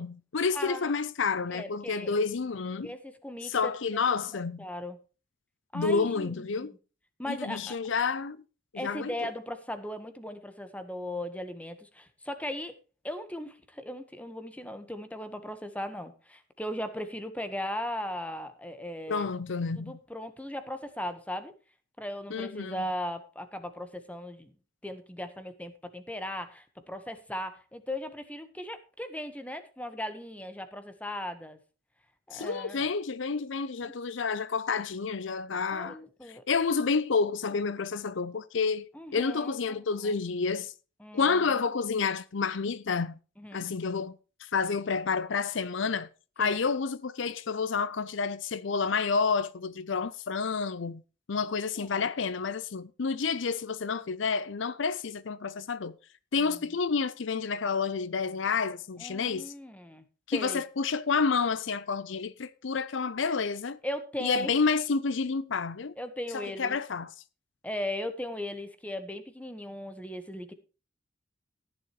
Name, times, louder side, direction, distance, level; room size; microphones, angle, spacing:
voice 1, 0.0-2.9 3.4-4.7 5.7-6.7 7.3-8.4 8.7-9.3 19.1-19.9 22.3-22.9 32.3-36.0 36.3-40.7 41.1-43.2 43.5-46.1 46.4-51.0 51.3-55.9 56.3-59.5 60.3-63.8 64.2-65.9 66.3-67.1, left 5 dB, 75° left, 0.6 m, -29 dB
voice 2, 0.5-0.9 1.5-2.1 2.8-3.7 4.6-5.0 5.7-6.7 7.2-7.8 8.7-12.8 13.0-19.3 19.7-21.5 22.0-24.5 24.8-31.6 32.3-32.9 33.8-33.9 35.7-36.4 38.9-40.1 41.0-41.4 43.4-43.6 46.4-46.6 51.8-51.9 56.4-56.5 59.0-60.0 60.3-60.6 63.8-64.5 66.0-66.8 67.6-70.5, left 1 dB, 5° left, 1.2 m, -38 dB
14.5 x 10.5 x 3.1 m
head